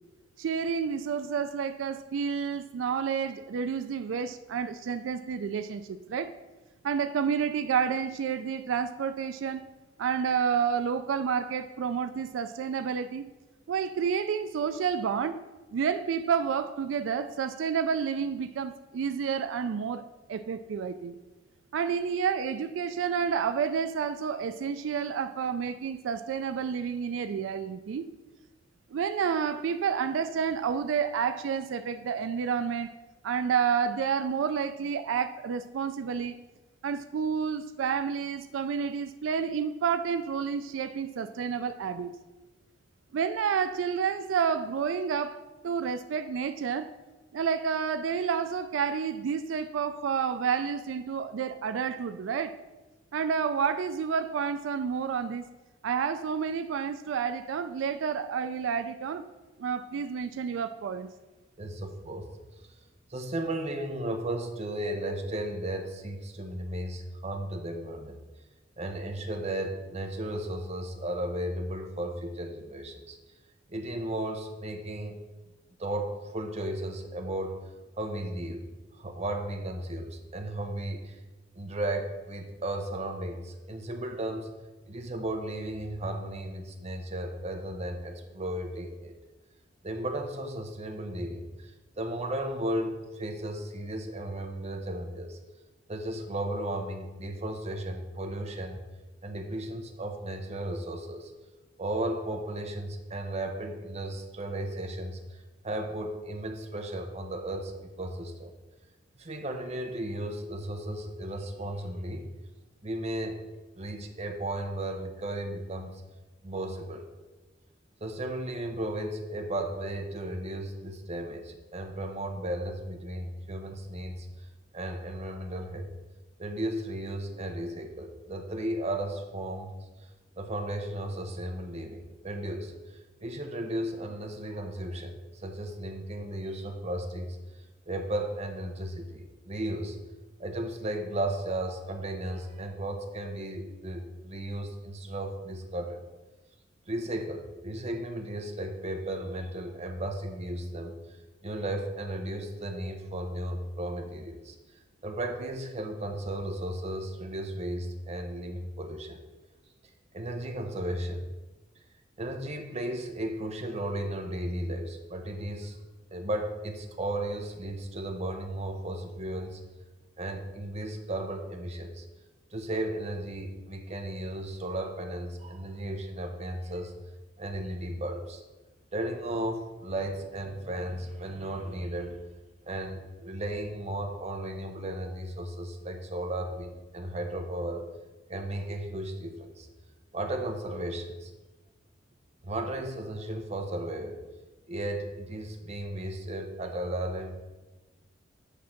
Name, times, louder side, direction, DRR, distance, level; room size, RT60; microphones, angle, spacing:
voice 1, 0.4-6.3 6.8-9.6 10.0-13.2 13.7-15.4 15.7-20.0 20.3-21.2 21.7-28.1 28.9-32.9 33.2-36.3 36.8-42.1 43.1-46.9 47.3-52.5 53.1-55.5 55.8-59.2 59.6-61.1, right 7 dB, 90° right, 10 dB, 0.3 m, -29 dB
voice 2, 61.6-62.3 63.1-68.2 68.8-73.2 73.7-75.1 75.8-77.6 78.0-78.7 79.0-81.2 81.6-84.5 84.9-89.2 89.8-91.7 92.0-95.4 95.9-98.8 99.2-101.3 101.8-105.2 105.6-108.5 109.2-112.2 112.8-113.4 113.8-116.0 116.4-117.0 118.0-124.3 124.7-125.9 126.4-129.7 130.4-132.7 133.2-137.4 137.9-140.0 140.4-146.0 146.9-151.0 151.4-154.6 155.0-159.2 160.1-161.2 162.2-165.8 166.1-169.6 170.2-172.0 172.5-176.9 177.4-178.4 178.9-182.2 182.7-187.8 188.3-189.7 190.1-191.3 192.4-194.2 194.7-197.4, right 1 dB, 35° right, 5 dB, 0.8 m, -35 dB
8.3 x 3.7 x 5.8 m, 1.1 s
head